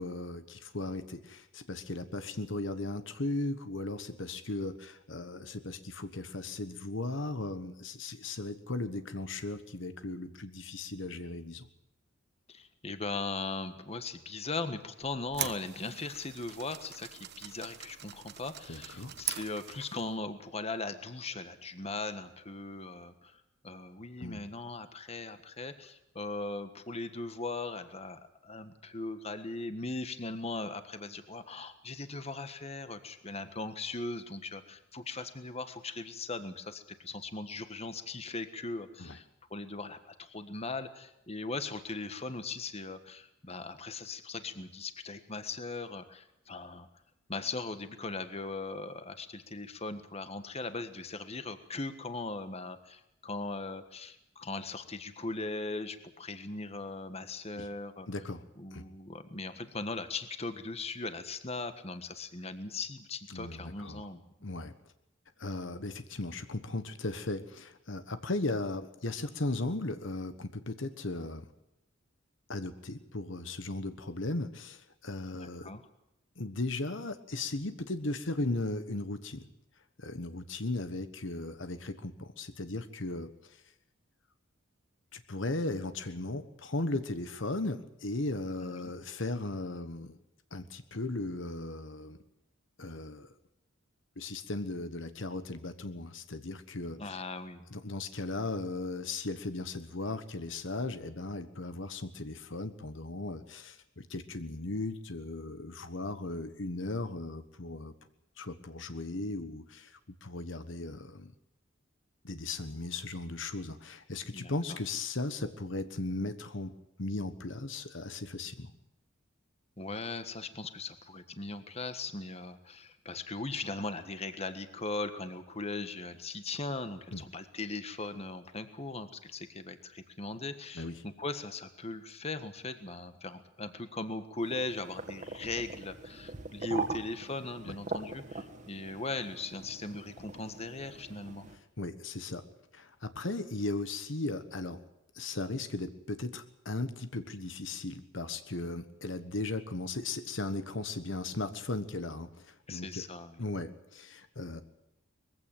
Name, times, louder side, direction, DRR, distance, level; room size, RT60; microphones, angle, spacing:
voice 1, 0.0-11.7 18.7-19.1 24.2-24.4 39.0-39.2 57.5-57.7 58.1-58.4 58.7-58.8 63.3-64.1 64.4-64.7 65.4-71.5 72.5-75.8 76.4-79.5 80.0-83.6 85.1-90.2 90.5-92.2 92.8-93.3 94.2-97.2 97.7-107.9 108.4-111.3 112.2-116.7 117.0-118.7 127.1-127.2 130.7-131.0 137.7-137.8 141.8-142.4 142.7-144.8 145.1-153.0 153.4-154.6, left 2 dB, 65° left, 11 dB, 1.3 m, -37 dB
voice 2, 12.5-46.9 47.3-58.1 58.6-64.2 75.3-75.8 88.6-88.9 97.0-97.6 114.3-114.8 119.8-141.5 152.7-153.4, left 3 dB, 30° left, 10 dB, 1.5 m, -39 dB
sound 1, 15.0-20.1, right 11 dB, 55° right, 1.3 m, -41 dB
sound 2, 134.4-141.6, right 3 dB, 40° right, 2.0 m, -41 dB
21.5 x 15.5 x 9.1 m, 0.87 s
head